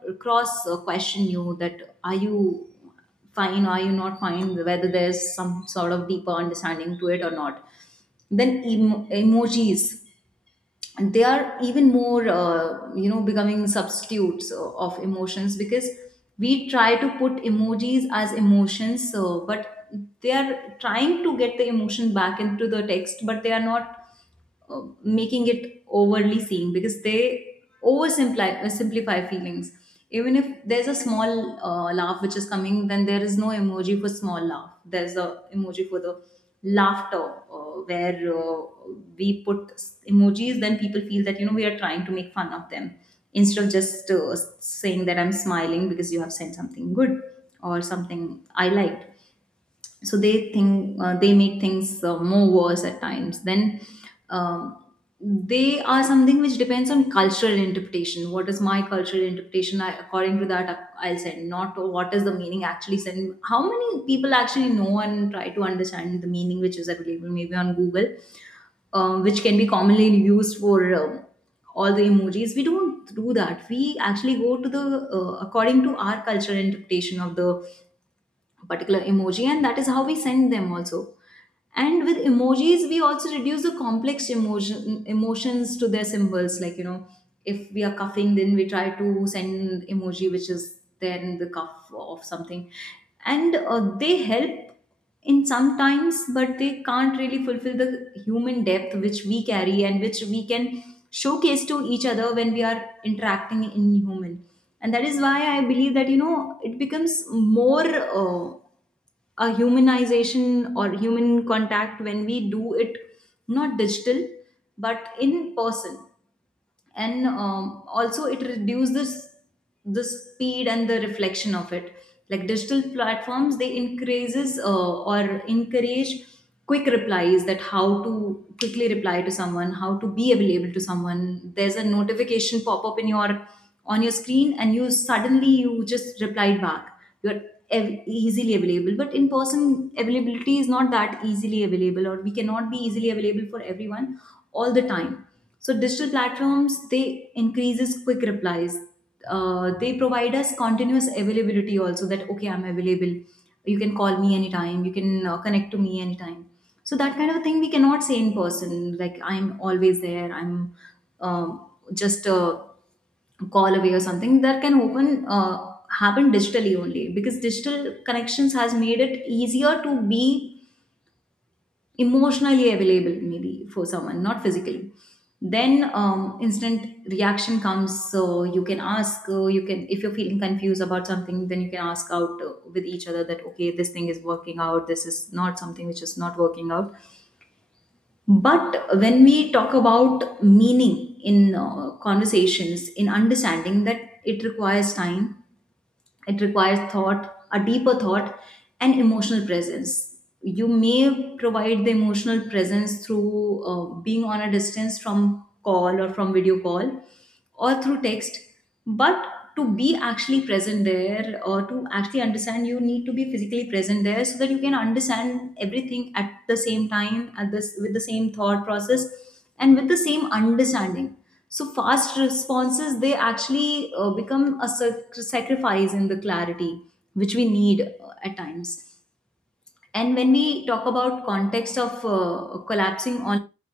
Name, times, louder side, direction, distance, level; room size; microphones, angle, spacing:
voice 1, 0.0-2.7 3.4-7.6 8.3-10.0 11.0-16.1 16.4-24.0 24.7-27.5 27.8-29.7 30.1-36.2 36.6-39.7 40.1-42.9 43.3-47.3 47.6-49.1 50.0-54.8 55.2-68.6 68.9-71.3 71.7-77.7 78.7-81.1 81.7-87.1 87.5-90.7 91.0-93.0 93.2-94.7 95.2-104.4 104.8-108.6 109.4-113.1 113.5-114.4 114.8-116.0 116.9-119.3 119.9-122.0 122.3-126.3 126.7-133.6 133.9-137.0 137.2-144.2 144.5-145.2 145.6-148.9 149.2-153.2 153.7-156.4 156.9-160.7 161.2-162.7 163.4-170.6 172.0-174.9 175.4-186.9 188.3-195.4 196.3-200.0 200.4-207.1 207.6-208.4 208.9-219.2 219.6-221.1 221.5-226.8 227.2-228.7 229.9-233.4, left 1 dB, 5° left, 0.6 m, -23 dB
4.4 x 3.0 x 3.9 m
head